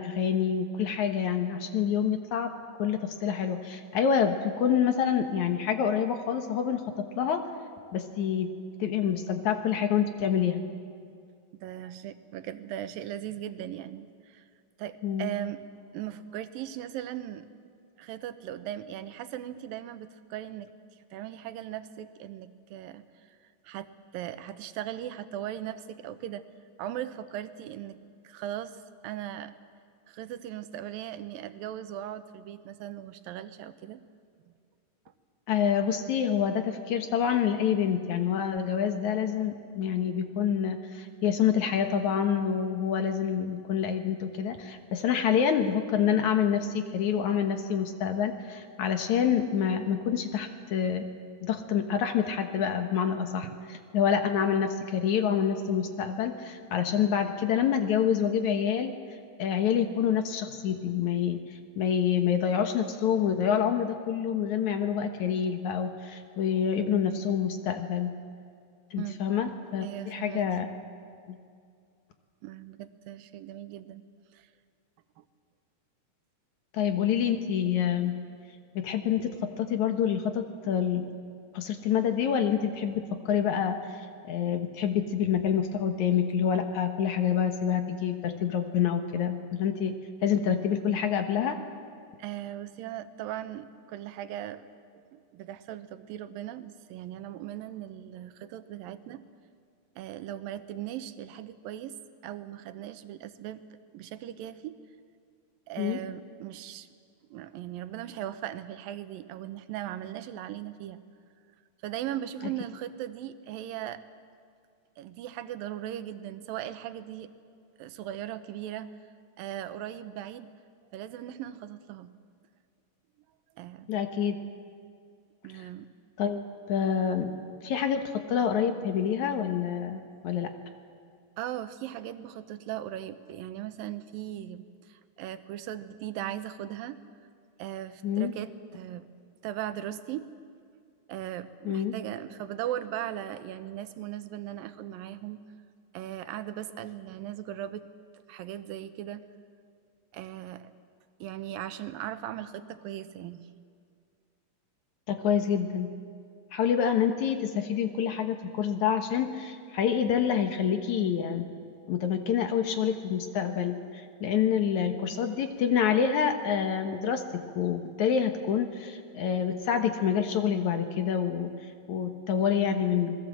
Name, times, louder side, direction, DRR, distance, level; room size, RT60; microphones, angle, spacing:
voice 1, 0.0-2.5 2.8-7.4 7.9-8.5 8.8-10.6 15.0-15.3 35.5-51.0 51.4-58.9 59.4-61.4 61.8-68.1 68.9-70.7 71.3-71.4 76.7-78.2 78.8-81.1 81.5-83.8 84.2-89.9 90.2-91.6 105.8-106.0 123.9-124.4 126.2-127.3 127.6-130.5 138.0-138.3 141.7-141.9 155.1-155.9 156.5-161.5 161.9-163.8 164.2-171.5 171.9-173.1, left 8 dB, 65° left, 6 dB, 2.4 m, -27 dB
voice 2, 11.5-14.4 14.8-15.6 15.9-17.5 18.0-20.7 21.1-23.4 23.6-26.5 26.8-28.0 28.2-29.5 30.1-34.0 53.4-53.6 69.0-69.2 69.8-70.5 72.4-74.0 74.3-74.5 75.2-75.3 92.2-94.7 95.1-99.2 100.0-102.0 102.2-103.7 103.9-104.8 105.7-106.9 107.3-111.0 111.8-114.0 115.0-117.3 117.8-118.9 119.4-120.5 120.9-122.1 123.6-123.9 125.4-125.9 131.4-137.0 137.6-139.1 139.4-140.3 141.1-145.4 145.9-147.9 148.3-149.2 150.1-150.7 151.2-153.5, right 12 dB, 85° right, 11 dB, 2.7 m, -38 dB
27.0 x 20.0 x 7.6 m, 2.2 s
omnidirectional pair, 4.0 m